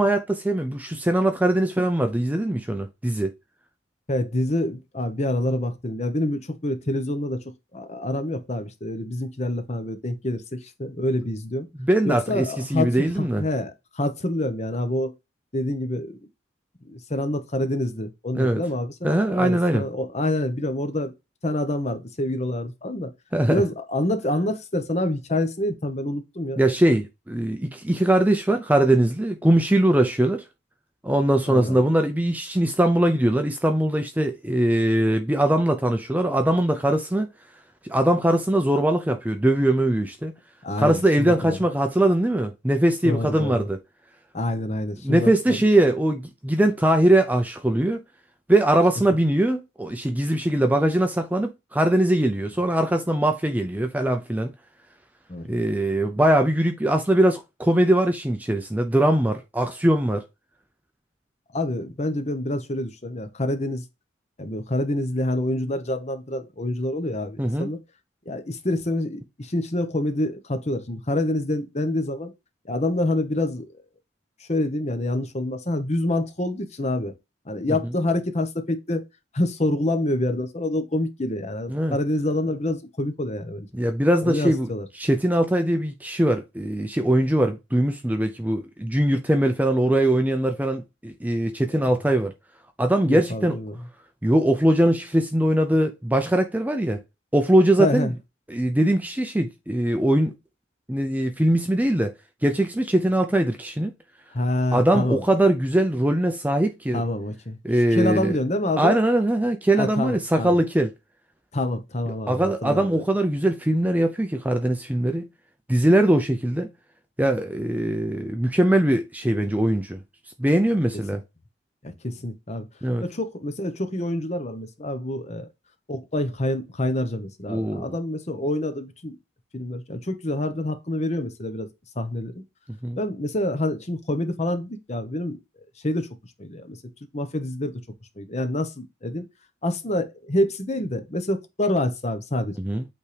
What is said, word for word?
hayatta sevmem. Bu şu Sen Anlat Karadeniz falan vardı. İzledin mi hiç onu? Dizi. Evet, dizi abi bir aralara baktım. Ya benim böyle çok böyle televizyonda da çok a- aram yok da abi, işte öyle bizimkilerle falan böyle denk gelirsek işte öyle bir izliyorum. Ben de artık Mesela eskisi gibi hatır, değildim de. he, hatırlıyorum yani abi, o dediğin gibi Sen Anlat Karadeniz'di. Onu dedin değil Evet. mi abi sen? Aha, Aynen aynen sen, aynen. o, aynen biliyorum, orada bir tane adam vardı, sevgili olardı falan da. Biraz anlat anlat istersen abi, hikayesi neydi tam, ben unuttum ya. Ya şey, e, iki, iki kardeş var Karadenizli. Kum işiyle uğraşıyorlar. Ondan sonrasında Tamam. bunlar bir iş için İstanbul'a gidiyorlar. İstanbul'da işte e, bir adamla tanışıyorlar. Adamın da karısını, adam karısına zorbalık yapıyor. Dövüyor mövüyor işte. Karısı Aynen, da şimdi evden hatırladım. kaçmak, hatırladın değil mi? Nefes diye bir Doğru kadın doğru. vardı. Aynen aynen, şimdi Nefes de hatırladım. şeye, o giden Tahir'e aşık oluyor. Ve arabasına biniyor. O şey, gizli bir şekilde bagajına saklanıp Karadeniz'e geliyor. Sonra arkasından mafya geliyor falan filan. Evet. Ee, bayağı bir yürüyüp aslında biraz komedi var işin içerisinde. Dram var, aksiyon var. Abi bence ben biraz şöyle düşünüyorum ya, Karadeniz, ya böyle Karadenizli hani oyuncular canlandıran oyuncular oluyor ya abi, Hı hı. insanlar. Ya ister istemez işin içine komedi katıyorlar. Şimdi Karadeniz'den dendiği zaman ya adamlar hani biraz şöyle diyeyim yani, yanlış olmazsa hani düz mantık olduğu için abi. Hani Hı hı. yaptığı hareket aslında pek de sorgulanmıyor bir yerden sonra, o da komik geliyor yani. Yani Evet. Karadenizli adamlar biraz komik oluyor yani bence. Ya biraz da Onu şey, bu yansıtıyorlar. Çetin Altay diye bir kişi var. Ee, şey, oyuncu var. Duymuşsundur belki, bu Cüngür Temel falan oraya oynayanlar falan, ee, Çetin Altay var. Adam Yok abi, gerçekten, bilmiyorum. yo, Oflu Hoca'nın şifresinde oynadığı baş karakter var ya. Oflu Hoca He he. zaten, ee, dediğim kişi şey, ee, oyun ne- ee, film ismi değil de gerçek ismi Çetin Altay'dır kişinin. Ha, Adam o tamam. kadar güzel rolüne sahip ki, Tamam, okey. Şu kel adam ee, diyorsun değil mi abi? aynen aynen, he, he, kel Ha, adam var ya, tamam sakallı tamam. kel. Tamam tamam abi, Aga- Adam hatırladım. o kadar güzel filmler yapıyor ki, Karadeniz filmleri. Diziler de o şekilde. Ya e, mükemmel bir şey bence oyuncu. Beğeniyorum mesela. Kesin. Ya kesinlikle abi. Ya Evet. çok mesela çok iyi oyuncular var mesela abi, bu e, Oktay Kay- Kaynarca mesela abi. Oo. Adam mesela oynadı bütün filmler. Yani çok güzel, harbiden hakkını veriyor mesela biraz sahnelerin. Hı hı. Ben mesela hani şimdi komedi falan dedik ya, benim şey de çok hoşuma gidiyor. Yani mesela Türk mafya dizileri de çok hoşuma gidiyor. Yani nasıl dedim? Aslında hepsi değil de mesela Kurtlar Vadisi abi, Hı sadece. hı.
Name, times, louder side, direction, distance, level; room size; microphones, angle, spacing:
voice 1, 0.0-3.3 11.8-13.4 18.3-18.6 19.0-19.8 23.3-23.6 26.6-30.4 31.0-37.3 37.8-40.3 40.8-43.8 45.0-48.0 48.5-54.5 55.5-60.2 67.4-67.7 77.7-77.8 81.7-82.0 83.7-84.7 84.9-92.3 92.8-93.6 94.2-97.0 97.3-98.1 98.5-100.3 100.9-102.1 102.4-103.9 104.7-107.0 107.6-108.4 108.8-110.9 112.3-115.3 115.7-116.7 117.2-120.0 120.4-121.2 122.8-123.0 127.5-127.9 132.8-133.0 142.6-142.8, right 1 dB, 10° right, 0.5 m, -21 dB
voice 2, 4.1-7.4 7.7-11.7 12.0-15.1 15.5-16.1 16.9-21.1 21.4-23.1 23.5-26.6 31.5-31.8 40.6-41.6 43.0-43.7 44.3-45.6 55.3-55.5 61.5-63.8 64.4-67.8 68.3-72.3 72.7-73.7 74.4-77.1 77.5-79.0 79.3-83.7 84.2-84.9 91.7-92.0 93.1-93.8 97.8-98.1 104.3-105.2 106.9-107.6 107.9-109.0 109.8-110.5 111.5-113.0 121.8-122.7 123.0-125.5 125.9-129.2 129.5-131.7 132.0-132.4 133.0-135.4 135.8-136.1 136.4-136.8 137.1-137.7 138.2-139.2 139.6-142.6, left 1 dB, 35° left, 0.9 m, -27 dB
8.3 x 3.6 x 3.3 m
head